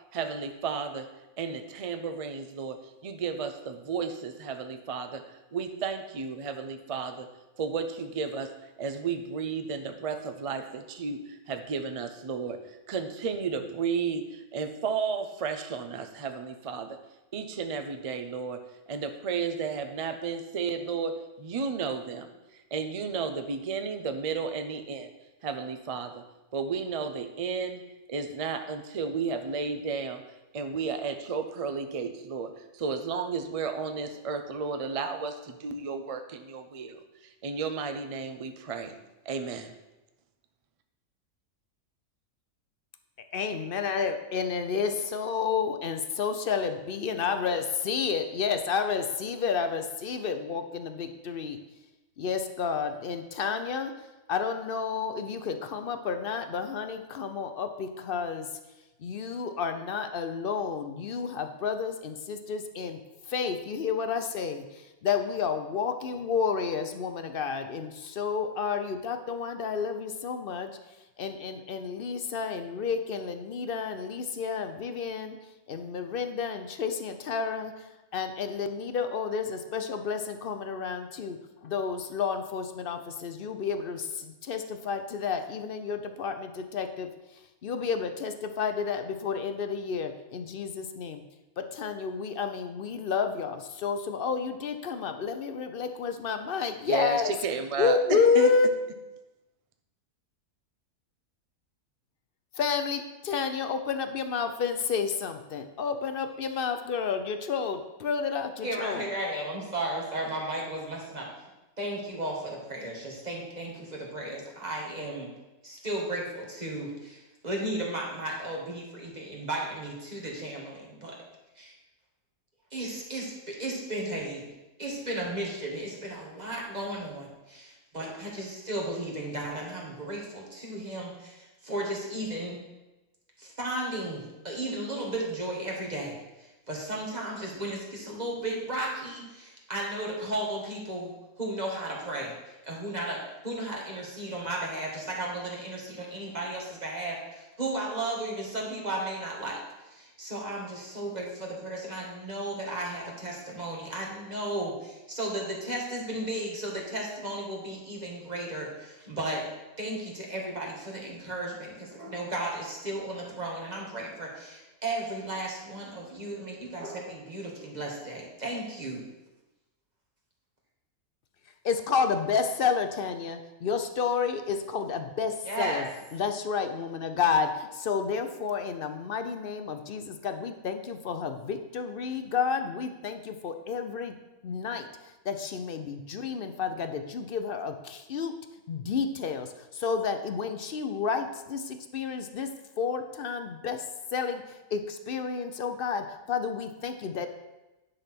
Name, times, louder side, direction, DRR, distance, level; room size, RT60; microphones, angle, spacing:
voice 1, 0.1-1.1 1.4-2.8 3.0-7.3 7.6-8.5 8.8-11.2 11.5-12.6 12.9-17.0 17.3-18.6 18.9-25.1 25.4-26.2 26.5-27.8 28.1-30.2 30.5-37.0 37.4-38.9 39.3-39.7 96.9-98.5, right 5 dB, 50° right, 7 dB, 0.4 m, -33 dB
voice 2, 43.3-51.6 52.2-53.9 54.3-58.5 59.0-63.0 63.3-70.7 71.2-75.4 75.7-77.7 78.1-81.4 81.6-87.1 87.6-91.2 91.6-97.3 97.8-98.7 102.5-109.0 171.6-184.2 184.4-184.9 185.2-188.3 188.7-192.5 192.8-193.8 194.1-197.3, left 6 dB, 55° left, 8 dB, 0.6 m, -30 dB
voice 3, 108.6-111.3 111.8-115.3 115.6-121.2 121.5-121.7 122.7-124.4 124.8-132.6 133.4-159.5 159.8-169.0 175.4-175.8, right 1 dB, 30° right, -3 dB, 1.8 m, -35 dB
10.0 x 4.1 x 5.9 m, 1.0 s
omnidirectional pair, 1.5 m